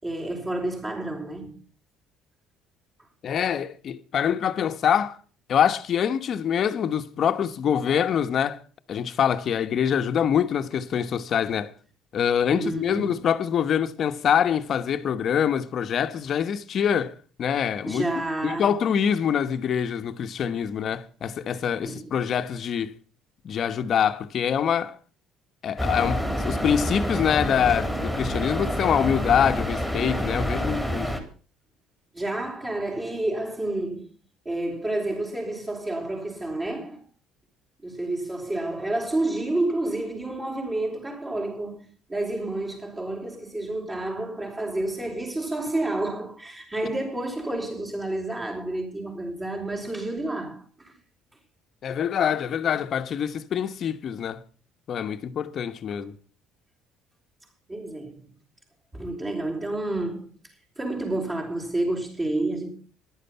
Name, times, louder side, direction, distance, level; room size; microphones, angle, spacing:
voice 1, 0.0-1.5 12.5-13.2 17.9-18.8 21.8-22.1 30.6-30.8 32.1-34.1 34.5-37.0 37.8-51.0 55.9-56.0 57.7-58.3 58.9-60.3 60.8-62.7, right 2 dB, 20° right, 5.3 m, -30 dB
voice 2, 3.2-5.2 5.5-8.6 8.9-11.7 12.1-18.0 18.4-22.9 23.4-24.9 25.6-31.1 51.8-54.4 54.9-56.1, left 8 dB, 45° left, 1.2 m, -25 dB
sound 1, 25.8-31.2, equal, ahead, 3.5 m, -27 dB
14.0 x 12.0 x 5.8 m
cardioid pair, 120°, 0 cm